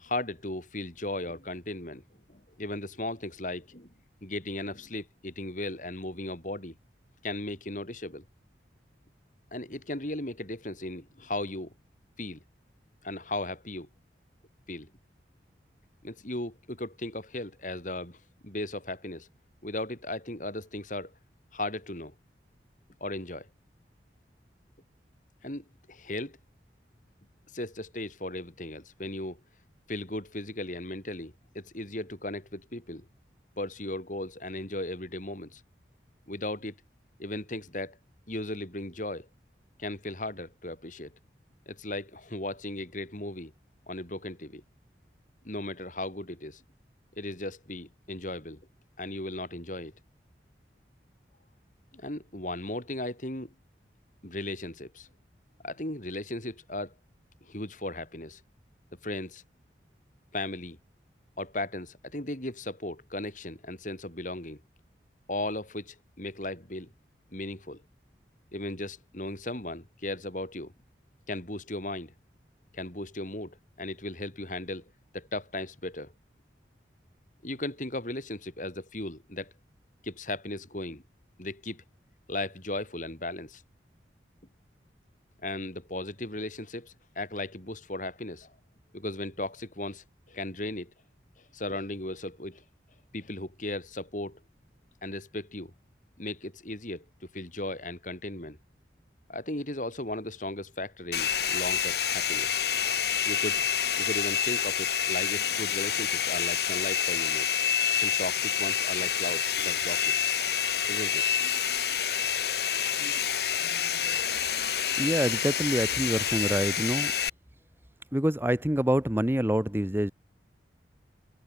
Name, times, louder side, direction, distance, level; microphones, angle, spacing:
voice 1, 0.0-2.0 2.3-3.9 4.2-6.8 7.2-8.2 9.5-11.7 12.2-12.4 13.0-13.9 14.7-14.9 16.0-19.3 19.6-21.1 21.5-22.1 23.0-23.5 25.4-26.4 27.5-29.4 29.9-33.0 33.6-35.6 36.3-36.8 37.2-38.0 38.3-39.3 39.8-41.1 41.7-43.5 43.9-44.6 45.4-46.6 47.2-48.6 49.0-49.9 51.9-53.5 54.2-55.1 55.6-56.9 57.4-58.4 59.0-59.4 60.3-60.8 61.4-64.6 65.3-66.9 67.3-67.8 68.5-70.7 71.3-72.1 72.7-74.8 75.1-76.1 77.4-79.5 80.0-81.0 81.4-81.8 82.3-83.6 85.4-88.5 88.9-90.9 91.5-92.6 93.1-94.4 95.0-95.7 96.2-97.0 97.3-98.6 99.3-102.6 103.3-103.6 104.0-107.5 108.0-110.1 110.9-111.2, left 1 dB, 45° left, 3.9 m, -36 dB
Domestic sounds home sounds, 101.1-117.3, left 8 dB, 65° left, 4.7 m, -28 dB
voice 2, 115.0-117.1 118.1-120.1, equal, 10° right, 1.2 m, -26 dB
head